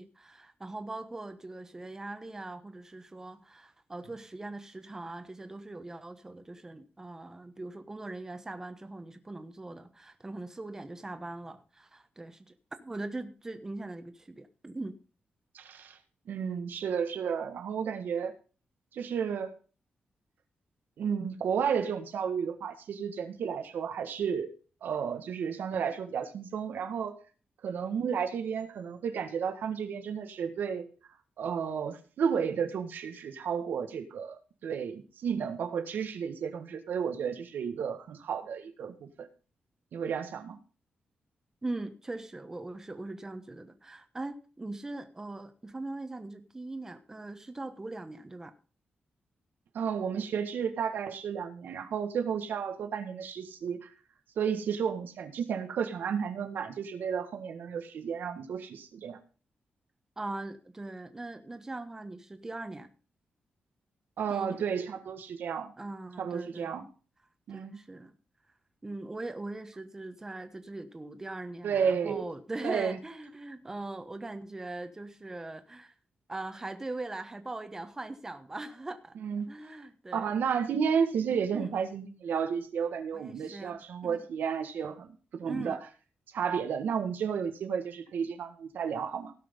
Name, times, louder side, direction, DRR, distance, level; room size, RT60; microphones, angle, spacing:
voice 1, 0.0-12.5 12.8-14.9 41.6-48.5 60.2-62.9 64.3-64.6 65.8-66.9 67.5-68.1 68.8-75.9 76.3-79.1 79.5-80.3 81.5-81.7 83.1-83.8 84.0-84.2 85.4-85.8, right 2 dB, 15° right, 8 dB, 1.2 m, -41 dB
voice 2, 15.5-16.0 16.3-18.3 18.9-19.6 21.0-24.5 24.8-27.2 27.6-30.9 31.4-39.3 39.9-40.6 49.7-53.9 54.4-59.2 64.2-65.7 66.2-66.8 67.5-67.8 71.6-72.2 72.6-73.0 79.2-79.5 80.1-85.8 86.3-89.3, right 7 dB, 85° right, 7 dB, 1.6 m, -32 dB
17.0 x 6.1 x 5.4 m, 0.37 s
wide cardioid pair, 155°, 3 cm